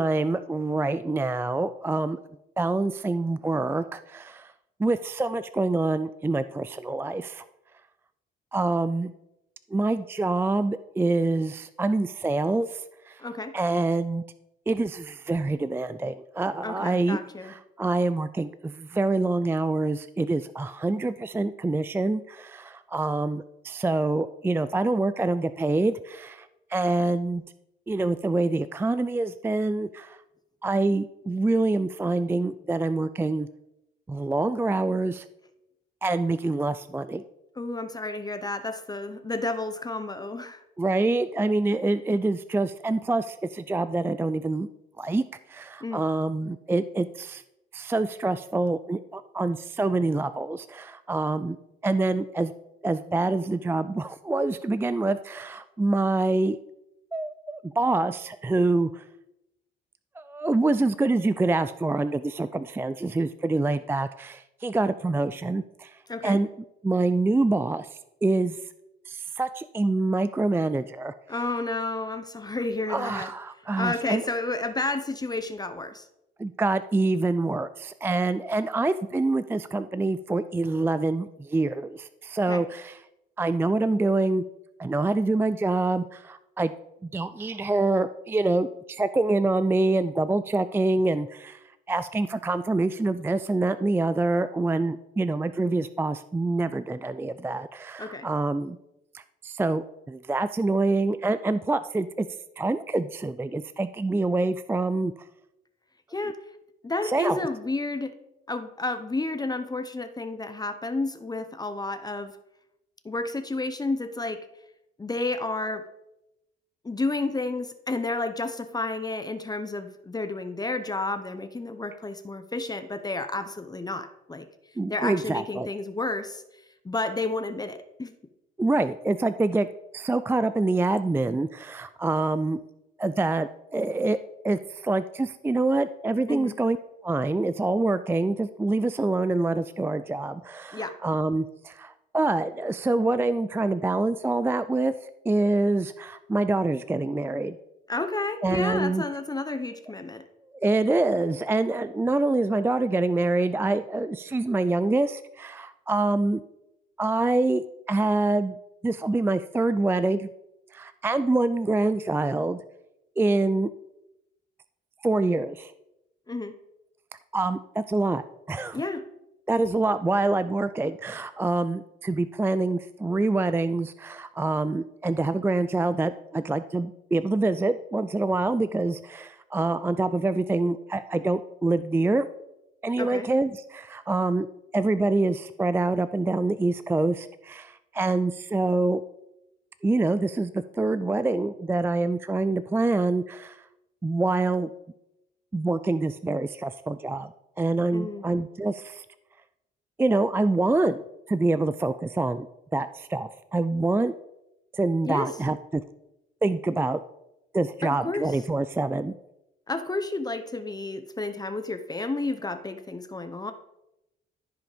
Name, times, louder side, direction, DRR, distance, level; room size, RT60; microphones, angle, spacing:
voice 1, 0.0-2.2 2.6-4.5 4.8-7.4 8.5-9.1 9.7-13.2 13.5-14.2 14.7-27.4 27.9-30.2 30.6-33.5 34.1-35.3 36.0-37.2 40.8-44.7 45.0-45.2 45.5-47.4 47.7-51.6 51.8-52.5 52.8-56.6 57.1-59.0 60.2-66.5 66.8-67.9 68.2-68.6 69.1-71.1 72.9-74.2 76.4-83.0 83.4-84.4 84.8-86.7 87.0-91.6 91.9-98.8 99.1-102.3 102.6-105.1 106.2-106.3 107.0-107.5 124.8-125.7 128.6-129.7 129.9-132.6 133.0-134.2 134.4-136.8 137.0-144.9 145.3-147.6 148.4-149.0 150.6-156.4 157.0-158.6 158.8-160.3 160.7-162.6 163.2-163.7 165.0-165.7 167.3-168.8 169.5-182.3 182.8-184.5 184.7-189.0 189.8-193.6 194.0-194.7 195.5-197.3 197.6-199.1 200.0-201.0 201.3-202.5 202.7-204.1 204.7-205.8 206.4-207.0 207.5-209.1, right 2 dB, 10° right, 13 dB, 0.3 m, -26 dB
voice 2, 13.2-13.5 16.6-17.5 37.6-40.6 45.8-46.0 66.1-66.4 71.3-73.3 73.8-76.1 82.5-82.6 98.0-98.3 106.1-106.4 106.8-108.1 108.5-112.3 113.0-114.4 115.0-115.8 116.8-124.5 124.9-126.4 126.8-128.1 136.3-136.6 140.7-140.9 147.9-150.2 166.3-166.5 168.7-169.0 183.0-183.3 197.9-198.2 205.0-205.3 207.8-208.3 209.7-213.5, left 2 dB, 20° left, 9 dB, 0.8 m, -31 dB
14.0 x 5.0 x 5.1 m, 0.88 s
cardioid pair, 90°, 20 cm